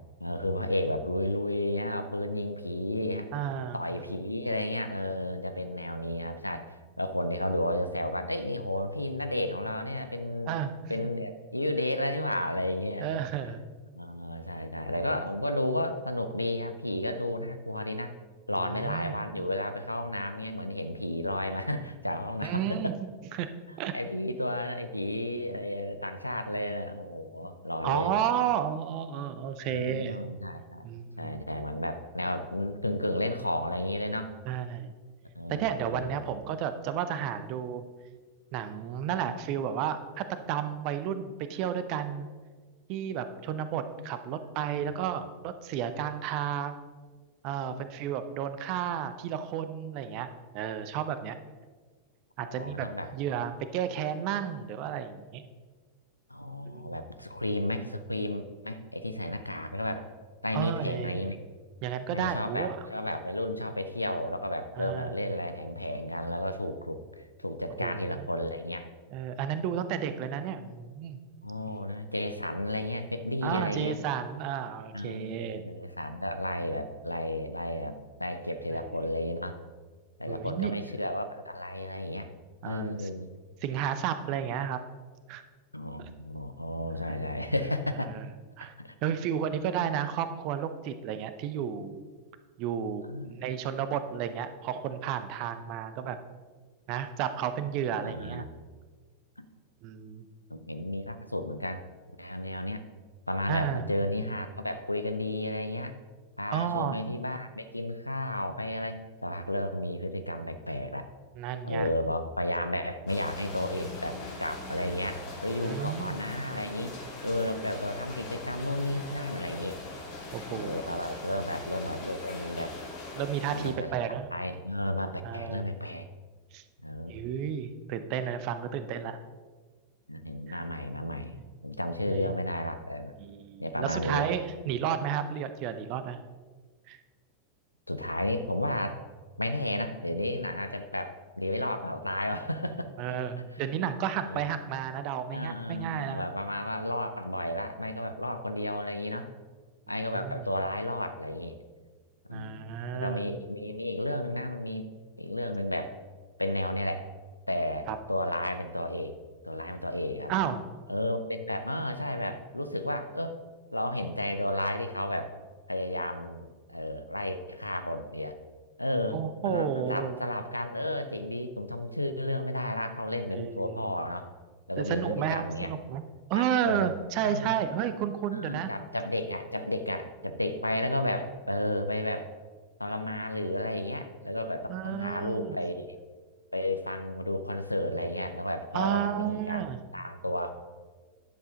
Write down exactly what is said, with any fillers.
เออพระเอกแบบลุยๆนะครับปืนยิงผีอ่ต่อยาผีอะไรเงี้ยเออจะเป็นแนวนี้ครับใช่แล้วคนที่เขาดูก็จะแซวกันเอ้ยโหพี่ณเดชน์ของเราเนี่ยเป็นอ่าเป็นอีวิลเดแล้วนี่หว่าอะไรอย่างเงี้ยเออเออใช่ใช่แล้วก็ผมก็ดูว่าสนุกดีครับผีก็ดูนะกลัวดีนะรออืดให้หลายวันมอยู่เวลาไปเข้าห้องน้ำเนี่ยเหมือนเห็นผีลอยมาจากห้องอืน้ำ ม ไอ้ผีตัวไอ้ผีไอ้ต่างชาติเลยโอ้โหหลอนอ๋อเลยอ๋ออ๋ออ๋อโอเคเออใช่อืใช่ใช่มมันแบบแนวกึ่งกึ่งเล่นของอะไรอย่างเงี้ยเลยเนาะใช่เแต่เนี่ยเดี๋ยววันเนี้ยออผมก็จะจะว่าจะหาดูหนังนั่นแหละฟิลแบบว่าฆาตกรรมวัยรุ่นไปเที่ยวด้วยกันที่แบบชนบทขับรถไปแล้วก็รถเสียกลางทางเออเป็นฟิลแบบโดนฆ่าทีละคนอะไรอย่างเงี้ยเออชอบแบบเนี้ยอาจจะมีแบบโอ้แบบแบบเหยื่อไปแก้แค้นมั่งหรือว่าอะไรอย่างเงี้ยอ๋ออืแบบสมครีมไหมสครีมไหมไอ้ที่ใส่หน้ากากแล้วแบบไล่เออยิงเด็กอะไรอย่างเงี้ยอย่างนั้นก็ได้โอ้ ผมชอบแบบชอบแบบวัยรุ่นชอบไปเที่ยวแล้วก็แบบเออเล่นอะไรแผลงๆกันแล้วก็ถูกถูกถูกจัดโอ้โหการทีละคนอะไรเงี้ยเอออันนั้นดูตั้งแต่เด็กเลยนะเนี่ยอืมโอ้นะเจสันอะไรเงี้ยเฟรดดี้อ่าเจอะไรเงี้ย สันอ่าโอเค อ่าเอกสารก็ไล่แบบไล่ไล่แบบได้เก็บทีละคนเลยเนาะแต่ละคนก็โอ้ยนี่ไม่เชื่อว่าเป็นอะไรอะไรอย่างเงี้ยเอ่อเออสิงหาสับอะไรอย่างเงี้ยครับอ๋ออ๋อใช่ใช่ เออแล้วฟิลวันนี้ก็ได้นะครอบครัวโรคจิตอะไรเงี้ยที่อยู่อยู่ในชนบทอะไรเงี้ยพอคนผ่านทางมาก็แบบนะจับเขาเป็นเหยื่ออะไรเงี้ยอ่าอืมผมเห็นมีหลักสูตรเหมือนกันแนวแนวเนี้ยประมาณอ่แบบเจอานิทานก็แบบคุยกันดีอะไรเงี้ยพาอ๋อไปส่งไปที่บ้านไปกินข้าวไปอะไรแต่ว่าเริ่มมีพฤติกรรมแปลกๆละนั่นไงเออบอกพยายามแบบไม่อยากให้โมดิแบบจับอะไรเงี้ยเอออืมอะไรนี้เออมันจะแบบมีการเล่นอะไรโอ้โหเออเริ่มแบบเริ่มแบบเป็นแบบนี้เริ่มมีท่าทีแปลกๆนะไปเออมาแปเอลกๆเลยแปอลกๆเออ อุ้ยตื่นเต้นเลยฟังก็ตื่นเต้นละเห็นหน้าใหม่หน้าใหม่ผมจำชื่อยังไม่ได้ครับแต่อีแต่ประมาณนี้แล้วสุดท้ายหนีรอดไหมครับเรือเหยื่อหนีรอดไหมสุดท้ายผมว่าไม่แน่นะเดี๋ยวนี้หนาจะแบบเดี๋ยวไม่รอดเราตายหรอก เออเดี๋ยวนี้หนังก็หักไปหักมานะเดาไม่อ่าง่ายไม่ง่ายนะแบบประมาณว่ารอดทำบ่อยละไม่ก็แบบรอดคนเดียวอะไรอย่างนี้เนอะไม่ก็แบบตัวร้ายรอดอะไรอย่างนี้อ่าแล้วมีมีมีอีกเรื่องนะมีอีกเรื่องเป็นแบบเป็นแนวนี้แหละแต่ตัวครับร้ายเป็นตัวเอกตัวร้ายเป็นตัวเอกอะ อ้าวเออเป็นแบบเออใช่แบบรู้สึกว่าเออเราเห็นใจตัวร้ายที่เขาแบบพยายามเออไล่ฆ่าคนเนี่ยเออโอ้โหเออสลับสลับกันเออจริงดีผมจำชื่อเรื่องไม่ได้ละเขาเล่นเอเป็นตัวพ่ออเนาะเออแต่สนุกไหมฮะสเนี่ยนุกไหมเออใช่ใช่เฮ้ยคุ้นๆเดี๋ยวนะจับจับเด็กอ่ะจับเด็กอ่ะจับเด็กไปแล้วก็แบบเออไปแบบทรมานหรืออะไรอย่างเงี้ยแล้วก็แบบเพาลูกออไปไปฟังดูคอนเสิร์ตอะไรเงี้ยแบบอ่คอยาตามตามตัว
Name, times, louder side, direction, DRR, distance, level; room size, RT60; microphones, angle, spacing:
voice 1, 0.2-3.3 3.7-10.5 10.9-13.2 13.9-18.1 18.5-22.9 23.9-28.1 29.6-30.9 31.2-34.3 35.4-36.3 44.8-45.0 47.6-47.8 52.4-53.1 56.3-60.1 60.4-61.4 62.1-68.9 71.4-73.9 74.9-79.6 80.2-82.3 82.6-83.3 85.7-88.1 88.6-88.9 93.0-93.3 98.0-98.5 99.4-99.5 100.5-101.8 102.2-102.8 103.3-105.9 106.4-111.1 111.6-116.9 117.2-119.8 120.5-122.8 123.5-124.0 124.3-126.1 126.8-127.1 130.1-131.4 131.6-133.1 133.6-134.3 137.9-139.0 139.4-142.9 144.2-144.5 145.3-149.3 149.9-151.6 152.3-152.6 152.9-154.9 155.2-155.9 156.4-157.1 157.5-159.1 159.4-160.3 160.9-163.4 163.7-165.3 165.7-168.4 168.8-169.2 169.4-174.3 174.7-175.7 176.3-176.9 177.2-177.5 178.3-182.3 182.8-186.0 186.5-189.6 189.9-190.5, left 1 dB, 85° left, 9 dB, 0.6 m, -32 dB
voice 2, 3.3-3.8 10.5-10.9 13.0-13.6 18.6-19.1 22.4-22.9 23.3-23.5 23.8-23.9 27.8-30.2 30.8-31.4 34.5-34.9 35.5-37.8 38.5-42.3 42.9-46.8 47.4-51.4 52.4-55.4 56.7-57.0 60.5-61.3 61.8-62.8 64.8-65.2 67.8-68.3 69.1-71.2 73.4-75.6 78.7-79.0 80.3-80.7 82.6-83.1 83.6-84.8 85.3-85.4 86.0-86.1 88.1-88.3 88.6-88.7 89.0-92.0 92.6-93.0 93.3-96.2 96.9-98.5 99.8-100.3 103.5-103.8 106.5-107.0 111.3-111.9 115.6-116.2 120.3-120.8 123.1-124.3 125.2-125.7 126.5-126.6 127.1-129.2 130.5-130.6 132.1-132.3 133.2-136.2 136.9-137.0 143.0-146.3 150.0-150.4 152.3-153.3 157.9-158.0 160.3-160.6 169.1-170.2 173.3-173.8 174.8-176.0 176.3-178.7 184.7-185.6 188.7-189.8, right 9 dB, 45° right, 11 dB, 0.7 m, -32 dB
sound 1, 113.1-123.7, left 2 dB, 45° left, 2.8 m, -41 dB
10.5 x 7.3 x 3.8 m, 1.4 s
figure-of-eight pair, 90°, 0 cm